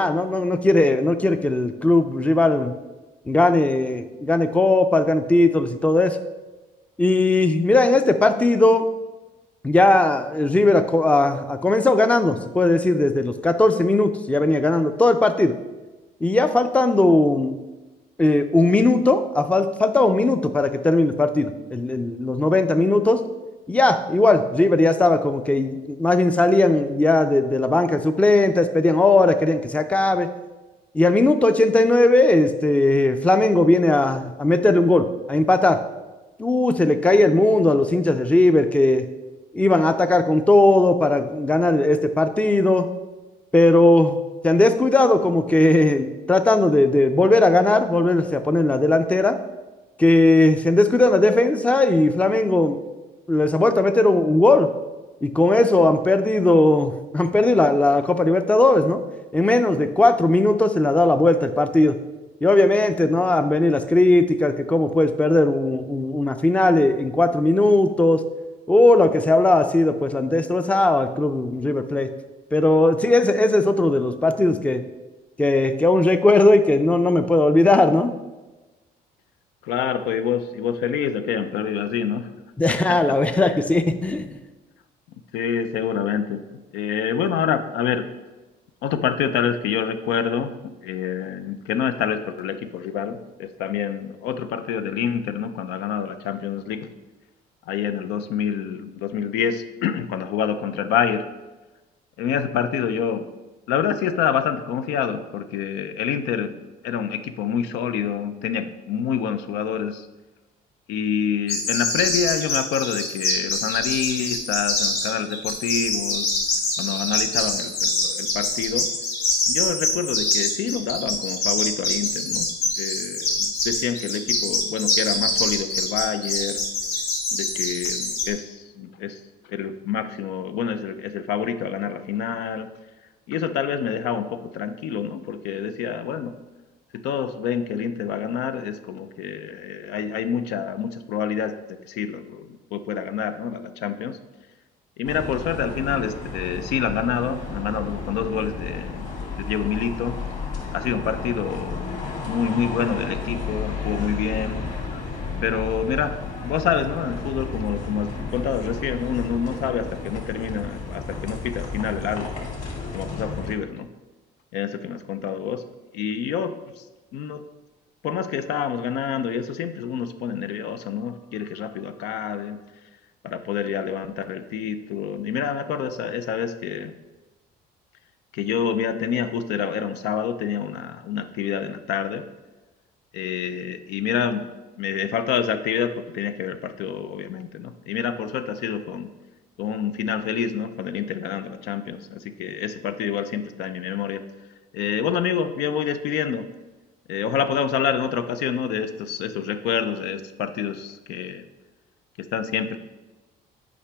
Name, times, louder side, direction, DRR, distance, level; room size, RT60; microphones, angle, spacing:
voice 1, 0.0-2.8 3.3-6.2 7.0-8.9 9.6-15.6 16.2-17.6 18.2-23.3 23.7-30.3 30.9-35.8 36.4-39.1 39.5-42.9 43.5-49.4 50.0-52.8 53.3-54.7 55.2-59.0 59.3-62.0 62.4-68.2 68.7-72.1 72.5-74.8 75.4-78.1 82.6-84.3, left 2 dB, 10° left, 9 dB, 0.4 m, -18 dB
voice 2, 79.6-82.3 82.7-82.8 83.3-83.4 85.3-86.4 86.7-88.1 88.8-90.5 90.8-96.9 97.7-101.2 102.2-103.3 103.7-106.5 106.8-110.1 110.9-116.3 116.8-118.9 119.5-122.5 122.8-126.6 127.3-129.2 129.5-132.7 133.3-136.3 136.9-144.2 145.0-149.1 149.4-150.2 150.7-151.9 152.2-154.6 155.4-156.2 156.4-162.3 162.9-163.9 164.5-165.6 165.9-166.8 167.1-167.4 168.0-172.6 173.2-176.9 178.3-182.2 183.1-184.4 184.8-189.1 189.6-194.2 194.7-196.5 197.1-201.4 202.3-202.8, left 8 dB, 85° left, 10 dB, 0.5 m, -27 dB
sound 1, 111.5-128.3, left 3 dB, 70° left, 2.5 m, -24 dB
Walking in Berlin at night with traffic, 145.1-163.5, left 4 dB, 45° left, 2.0 m, -32 dB
8.5 x 5.0 x 3.4 m, 1.1 s
cardioid pair, 110°, 17 cm